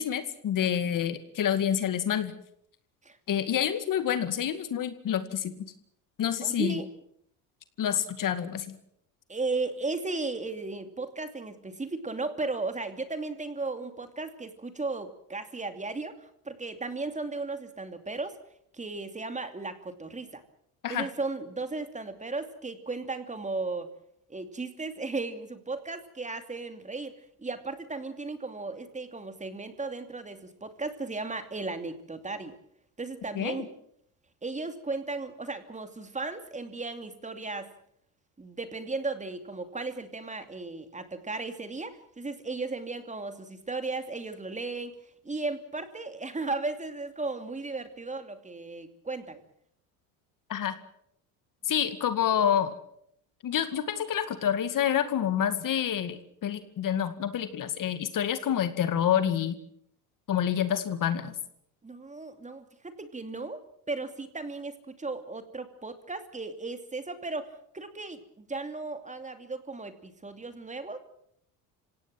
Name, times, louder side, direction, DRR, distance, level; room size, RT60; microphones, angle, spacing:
voice 1, 0.0-2.3 3.3-5.6 6.2-6.8 7.8-8.7 20.8-21.1 33.4-33.6 50.5-50.8 51.6-52.7 53.4-59.5 60.3-61.3, left 9 dB, 50° left, 11 dB, 2.2 m, -28 dB
voice 2, 6.4-6.9 9.3-18.4 18.7-20.4 20.9-23.9 24.3-32.6 33.0-33.7 34.4-37.7 38.4-44.9 45.2-49.4 61.8-71.0, right 3 dB, 15° right, 9 dB, 2.7 m, -35 dB
26.0 x 17.5 x 7.7 m, 0.71 s
supercardioid pair, 85°, 42 cm